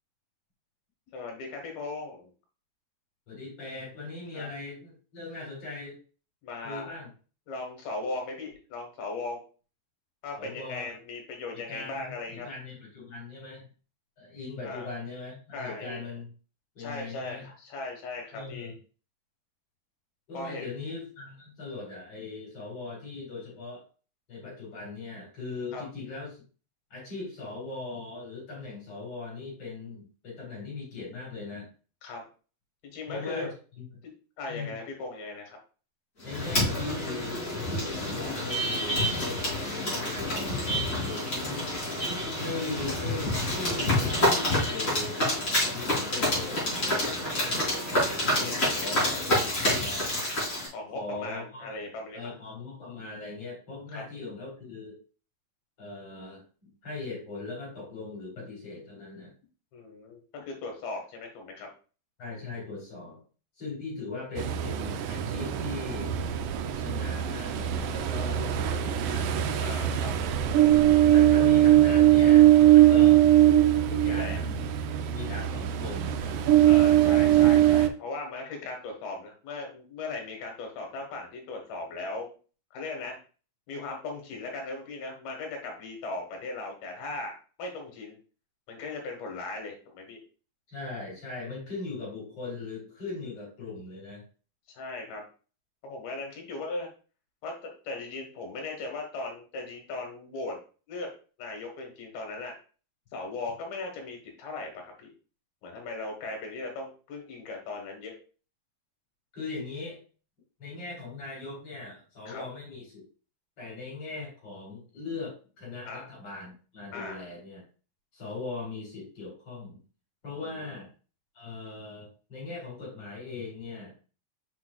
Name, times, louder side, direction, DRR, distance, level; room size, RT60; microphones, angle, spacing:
voice 1, 1.1-2.3 4.3-4.5 6.4-7.0 7.5-9.4 10.2-12.5 14.6-14.9 15.5-16.2 16.8-18.7 20.3-20.7 25.7-25.8 32.0-32.2 32.9-33.5 34.0-35.6 50.7-52.2 53.9-54.0 59.7-61.7 69.6-70.1 74.2-74.4 76.7-82.3 82.7-83.2 83.7-88.2 88.7-90.2 94.7-95.2 95.8-96.9 97.4-100.6 100.9-101.1 101.4-102.6 103.1-105.1 105.6-108.2 112.3-112.4 115.9-116.1 116.9-117.2 120.4-120.8, left 3 dB, 75° left, 2 dB, 3.4 m, -38 dB
voice 2, 3.3-6.0 6.6-7.1 10.4-10.9 11.7-13.7 14.2-16.3 16.8-17.5 18.3-18.8 20.3-23.8 24.3-26.4 26.9-31.7 33.1-33.9 34.5-34.8 36.2-41.7 42.4-47.7 48.2-49.3 49.7-50.3 50.9-51.6 52.1-55.0 55.8-59.3 62.2-63.2 63.6-66.2 66.7-69.7 71.1-73.2 73.9-74.7 75.1-76.4 90.7-94.2 109.3-110.0 110.6-113.1 113.6-117.6 118.1-119.8 120.2-120.9 121.3-124.0, left 3 dB, 40° left, -4 dB, 4.1 m, -39 dB
sound 1, 36.2-50.7, left 1 dB, 20° left, 3.4 m, -28 dB
Ocean, 64.4-77.9, right 12 dB, 90° right, 1.8 m, -21 dB
7.2 x 6.0 x 2.3 m, 0.36 s
omnidirectional pair, 4.4 m